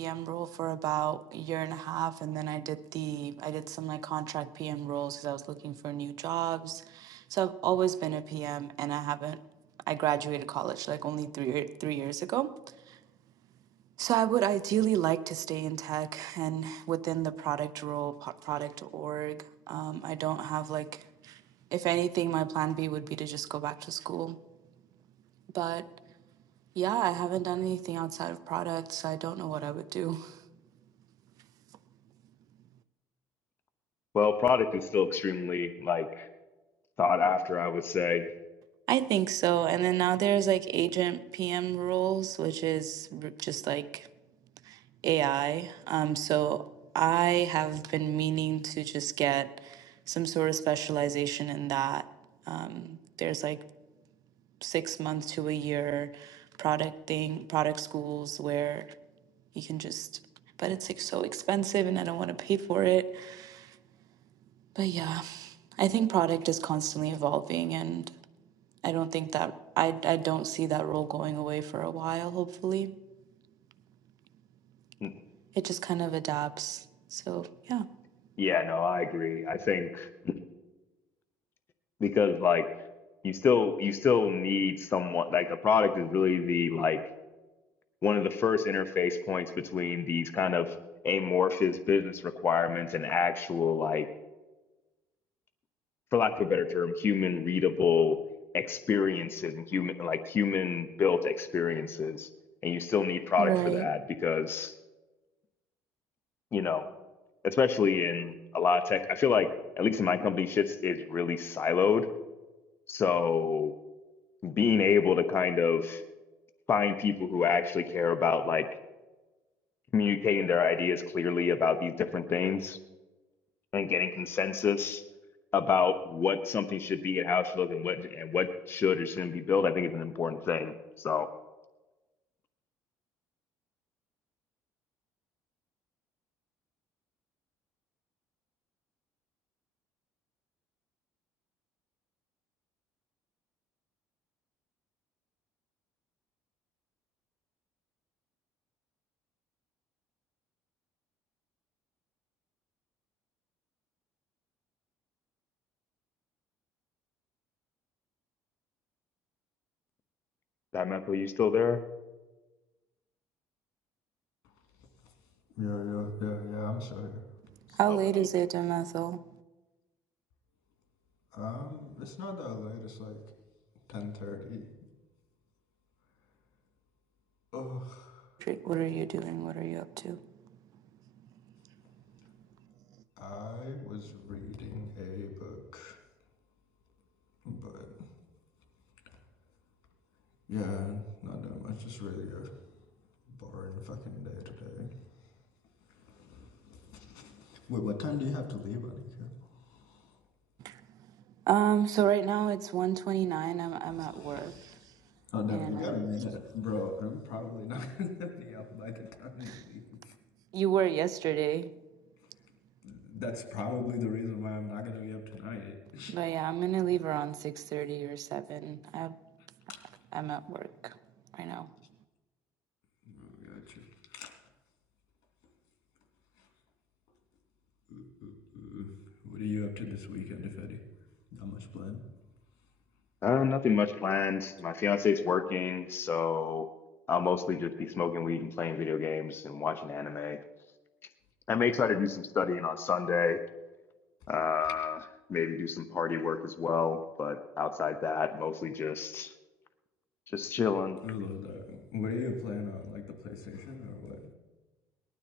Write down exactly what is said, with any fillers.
P M role for about a year and a half, and then I did the I did some like contract P M roles because I was looking for new jobs. So I've always been a P M, and I haven't. I graduated college like only three three years ago. So I would ideally like to stay in tech and within the product role, product org. Um, I don't have like, if anything, my plan B would be to just go back to school. But yeah, I haven't done anything outside of product, so I don't know what I would do. Well, product is still extremely like sought after, I would say. I think so. And then now there's like agent P M roles, which is just like A I. Um, so I have been meaning to just get some sort of specialization in that. Um, there's like six months to a year product thing, product schools where you can just, but it's like so expensive and I don't want to pay for it. But yeah, I think product is constantly evolving, and I don't think that, I, I don't see that role going away for a while, hopefully. It just kind of adapts. So, yeah. Yeah, no, I agree. I think because like you still you still need someone, like the product is really the like one of the first interface points between these kind of amorphous business requirements and actual, like, for lack of a better term, human readable experiences and human like human built experiences. And you still need product for Right. that because, you know, especially in a lot of tech, I feel like at least in my company, shit is really siloed. So being able to kind of find people who actually care about like communicating their ideas clearly about these different things and getting consensus about what something should be and how it should look and what and what should or shouldn't be built, I think is an important thing. So that Michael, you still there? Yeah, yeah, yeah, yeah, I'm sorry. How late is it, Demethyl? Um, it's not that late, it's like ten thirty. Oh, Drake, what are you doing? What are you up to? I was reading a book, but yeah, not that much, just really a boring fucking day today. Wait, what time do you have to leave, Anika? Um, so right now it's one twenty-nine. I'm I'm at work. Oh, no, And you gotta um, use that. Bro, I'm probably not gonna be up by the time you leave. you were yesterday, That's probably the reason why I'm not gonna be up tonight. but yeah, I'm gonna leave around six thirty or seven. I I'm at work right now. Oh, gotcha. What are you up to this weekend, if any? Not much planned? Uh, nothing much planned. My fiance's working, so I'll mostly just be smoking weed and playing video games and watching anime. I may try to do some studying on Sunday, uh, maybe do some party work as well, but outside that, mostly just just chilling. I love that. What are you playing on? Like the PlayStation or what?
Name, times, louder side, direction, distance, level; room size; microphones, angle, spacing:
voice 1, 0.0-9.4 9.9-12.5 12.9-13.0 14.0-21.4 21.7-24.4 25.5-25.9 26.8-30.4 38.9-44.1 44.6-46.7 46.9-52.0 52.5-53.6 54.6-59.0 59.5-60.2 60.6-63.8 64.7-68.1 68.8-73.0 75.5-77.9 103.4-103.9 167.7-169.2 178.4-180.2 200.6-200.8 201.5-204.5 205.5-205.9 209.5-209.6 210.5-211.7 216.1-219.1 220.1-221.0 221.3-221.7, right 12 dB, 65° right, 0.7 m, -31 dB
voice 2, 34.1-36.3 37.0-38.3 75.0-75.1 78.4-80.3 82.0-82.6 83.2-87.0 88.0-90.7 91.0-94.1 96.1-98.2 98.5-102.3 102.6-104.7 106.5-106.9 107.4-109.5 109.8-112.1 112.9-113.7 114.4-116.0 116.7-118.7 119.9-122.8 123.7-125.0 125.5-131.3 160.7-161.8 167.9-168.0 233.2-236.7 237.1-240.4 241.5-243.4 244.3-245.0 245.3-249.3 250.3-251.0, left 6 dB, 35° left, 0.9 m, -28 dB
voice 3, 165.5-167.3 167.7-167.8 171.3-173.2 173.9-174.7 177.5-178.3 183.2-186.0 187.4-188.1 189.1-189.2 190.5-192.7 193.3-195.3 195.9-200.2 203.9-204.8 205.3-210.1 212.2-212.3 212.8-216.2 219.7-219.9 223.0-224.4 226.4-226.5 227.9-229.0 229.2-230.8 231.3-232.0 244.6-244.8 251.0-254.3, left 5 dB, 75° left, 2.7 m, -39 dB
19.0 x 12.5 x 4.3 m
cardioid pair, 110°, 7 cm